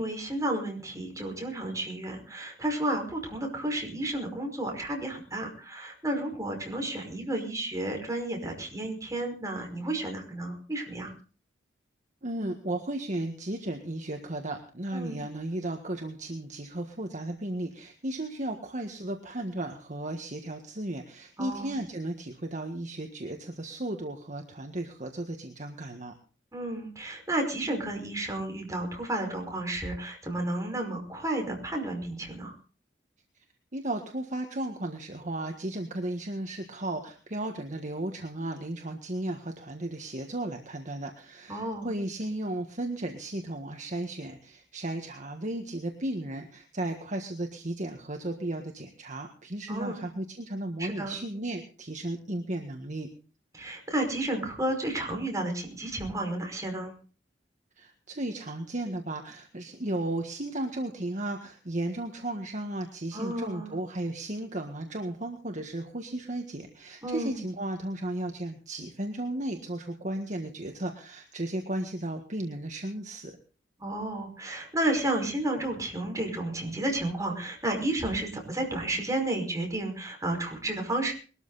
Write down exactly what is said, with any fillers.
因为心脏的问题就经常的去医院。他说啊，不同的科室医生的工作差别很大。那如果只能选一个医学专业的体验一天，那你会选哪个呢？为什么呀？嗯，我会选急诊医学科的，那里啊嗯，能遇到各种紧急和复杂的病例，医生需要快速的判断和协调资源，一天啊哦，就能体会到医学决策的速度和团队合作的紧张感了。嗯，那急诊科的医生遇到突发的状况时，怎么能那么快的判断病情呢？遇到突发状况的时候啊，急诊科的医生是靠标准的流程啊、临床经验和团队的协作来判断的，哦，会先用分诊系统啊筛选、筛查危急的病人，再快速的体检和做必要的检查。平时呢还嗯，会经常的模拟是的。训练，提升应变能力。那急诊科最常遇到的紧急情况有哪些呢？最常见的吧，是有心脏骤停啊、严重创伤啊、急性中哦，毒，还有心梗啊、中风或者是呼吸衰竭。这些情嗯，况啊，通常要在几分钟内做出关键的决策，直接关系到病人的生死。哦，那像心脏骤停这种紧急的情况，那医生是怎么在短时间内决定呃处置的方式？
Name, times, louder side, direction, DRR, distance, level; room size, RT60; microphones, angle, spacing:
voice 1, 0.0-11.1 14.9-15.2 21.4-21.8 26.5-32.5 41.5-41.9 49.7-50.0 50.8-51.2 53.5-56.9 63.1-63.8 67.0-67.4 73.8-81.1, right 1 dB, 20° right, 2 dB, 5.3 m, -32 dB
voice 2, 12.2-26.1 33.7-53.1 57.8-73.4, right 1 dB, 40° right, 4 dB, 1.6 m, -35 dB
21.5 x 13.5 x 4.1 m, 0.38 s
head